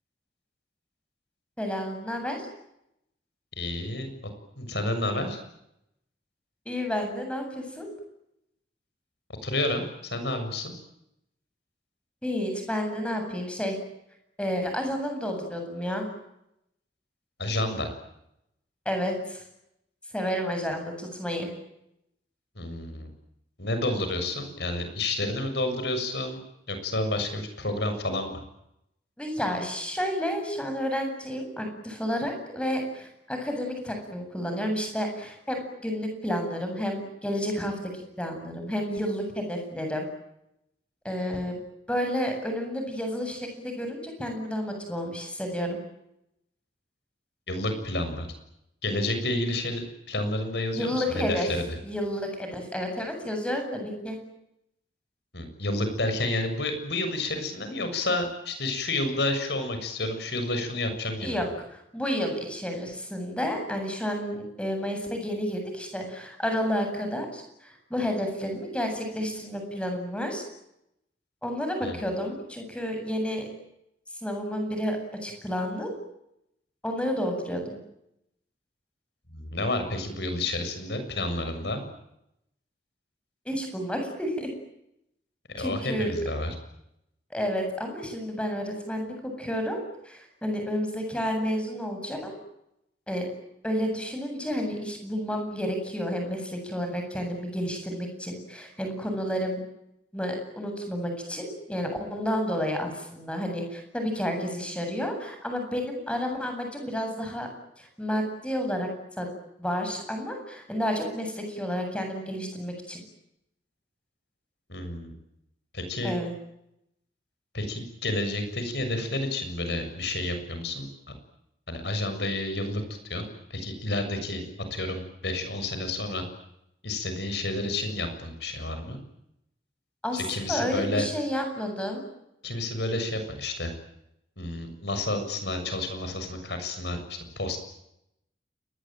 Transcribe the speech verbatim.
Selam, ne haber? İyi. Ot- Senden ne haber? İyi ben de. Ne yapıyorsun? Oturuyorum. Sen ne yapıyorsun? Hiç, ben de ne yapayım? Şey, e, ajandamı dolduruyordum ya. Ajanda. Evet, severim ajanda tutmayı. Hmm. Ne dolduruyorsun? Yani işlerini mi dolduruyorsun? Yoksa başka bir program falan mı? Ya şöyle, şu an öğrenciyim aktif olarak ve akademik takvim kullanıyorum. İşte hem günlük planlarım, hem gelecek haftaki planlarım, hem yıllık hedeflerim. E, Böyle önümde bir yazılı şeklinde görünce kendimi daha motive olmuş hissediyorum. Yıllık planlar. Gelecekle ilgili şey planlarında yazıyor musun? Yıllık hedef, Hedeflerini. yıllık hedef. Evet evet yazıyorum tabii ki. Hmm. Yıllık derken yani bu, bu yıl içerisinde mi yoksa işte şu yılda şu olmak istiyorum, şu yılda şunu yapacağım gibi mi? Yok. Bu yıl içerisinde hani şu an e, Mayıs'a yeni girdik işte Aralık'a kadar bu hedeflerimi gerçekleştirme planım var. Onlara Hmm. bakıyordum çünkü yeni sınavımın biri açıklandı. Onları dolduruyordum. Ne var peki bu yıl içerisinde planlarında? İş bulmak. E, o Çünkü hepimizde var. evet ama şimdi ben öğretmenlik okuyorum. Hani önümüzdeki ay mezun olacağım. Ee, öyle düşününce hani iş bulmam gerekiyor hem mesleki olarak kendimi geliştirmek için hem konularımı unutmamak için. Yani ondan dolayı aslında hani tabii ki herkes iş arıyor ama benim arama amacım biraz daha maddi olarak da var ama hani daha çok mesleki olarak kendimi geliştirmek için. Hmm. Peki Evet. Peki gelecekteki hedefler için böyle bir şey yapıyor musun? Hani ajandayı yıllık tutuyorsun. Peki ilerideki atıyorum beş on sene sonra istediğin şeyler için yaptığın bir şey var mı? İşte Aslında kimisi öyle bir böyle şey yapmadım. kimisi böyle şey yapar işte hmm, masasına çalışma masasının karşısına işte post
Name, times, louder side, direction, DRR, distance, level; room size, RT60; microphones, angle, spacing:
voice 1, 1.6-2.5 6.6-7.9 12.2-13.8 14.4-16.0 18.8-19.4 20.1-21.5 29.2-40.1 41.0-41.6 41.9-45.8 50.7-51.5 51.8-54.2 61.2-61.5 61.9-70.4 71.4-73.5 74.2-75.9 76.8-77.8 83.4-84.5 85.6-86.1 87.3-92.3 93.1-93.3 93.6-99.6 100.1-107.5 107.8-108.9 109.2-109.3 109.6-113.0 116.0-116.3 130.0-130.2 130.5-132.0, equal, 5° left, 4 dB, 8.0 m, -31 dB
voice 2, 3.6-4.1 4.6-5.4 9.4-10.7 17.4-17.9 22.6-23.1 23.6-26.4 26.7-28.4 47.5-48.3 48.8-51.8 55.3-61.4 71.8-72.0 79.3-81.8 85.5-86.6 114.7-115.2 115.7-116.1 117.5-120.9 121.7-124.4 124.7-126.3 126.8-129.0 130.1-131.1 132.4-133.7 134.4-137.6, left 2 dB, 70° left, 7 dB, 7.1 m, -30 dB
29.0 x 21.5 x 9.2 m, 0.82 s
head